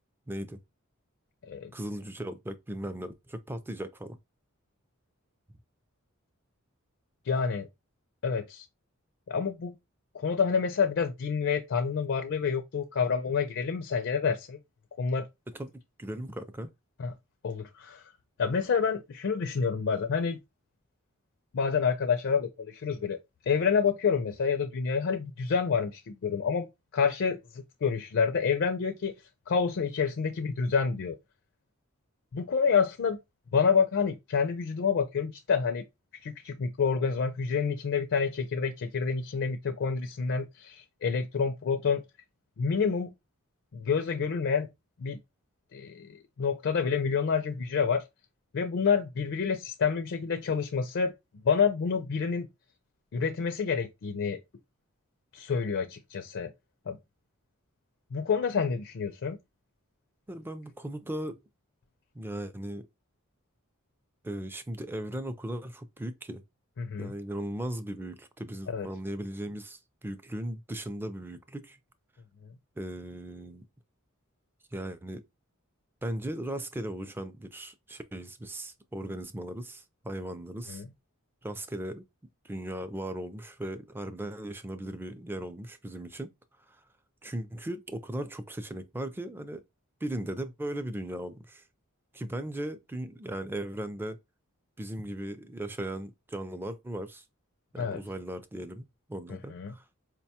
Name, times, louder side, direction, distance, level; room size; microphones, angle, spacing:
voice 1, 0.3-0.6 1.7-4.2 15.5-15.7 16.0-16.7 60.3-61.4 62.1-62.9 64.2-66.4 67.0-71.8 72.8-73.7 74.7-75.2 76.0-80.8 81.4-82.0 82.4-86.3 86.7-86.8 87.2-89.6 90.0-91.6 92.1-94.2 94.8-97.2 97.7-98.8 99.1-100.0, right 1 dB, 10° right, 0.3 m, -37 dB
voice 2, 7.2-7.7 8.2-8.7 9.3-9.8 10.1-14.6 15.0-15.3 17.0-17.1 17.4-18.0 18.4-20.4 21.5-23.2 23.5-26.7 26.9-29.2 29.5-31.2 32.3-33.2 33.5-35.8 36.2-42.0 42.6-43.1 43.7-44.7 45.0-45.2 45.7-48.0 48.5-51.1 51.4-52.5 53.1-54.4 55.3-56.5 56.9-57.0 58.1-59.4 66.8-67.1 68.7-68.9 80.7-80.8 97.8-98.0 99.3-99.7, left 6 dB, 60° left, 0.4 m, -28 dB
4.6 x 2.2 x 2.8 m
head